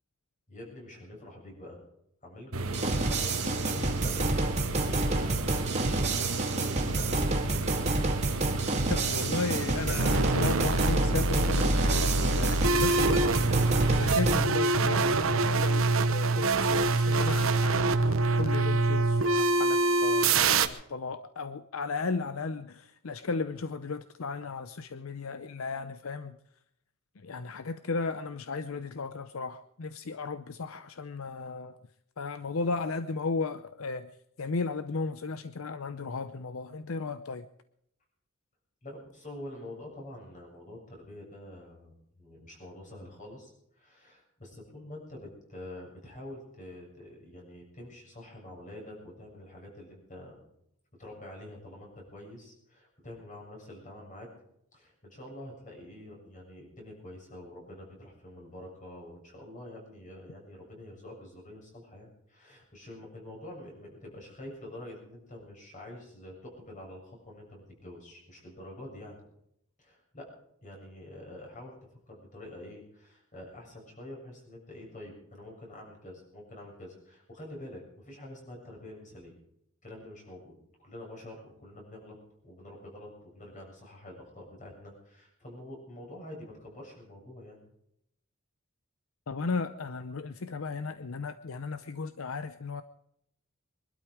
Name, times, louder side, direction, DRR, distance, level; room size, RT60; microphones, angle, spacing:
voice 1, 0.5-1.8 2.2-6.4 6.8-7.6 38.8-50.4 51.0-54.3 54.7-69.2 69.8-70.3 70.6-71.8 72.1-79.4 79.8-87.6, left 1 dB, 40° left, -1 dB, 7.2 m, -47 dB
sound 1, 2.5-14.2, right 2 dB, 85° right, 1.5 m, -33 dB
sound 2, 2.7-14.4, right 2 dB, 30° right, 2.5 m, -29 dB
voice 2, 8.9-26.4 27.2-31.8 32.2-34.1 34.4-37.5 89.3-92.8, left 4 dB, 75° left, 12 dB, 0.7 m, -35 dB
sound 3, 10.0-20.7, right 3 dB, 70° right, 1.1 m, -25 dB
23.5 x 12.5 x 5.0 m, 0.77 s
head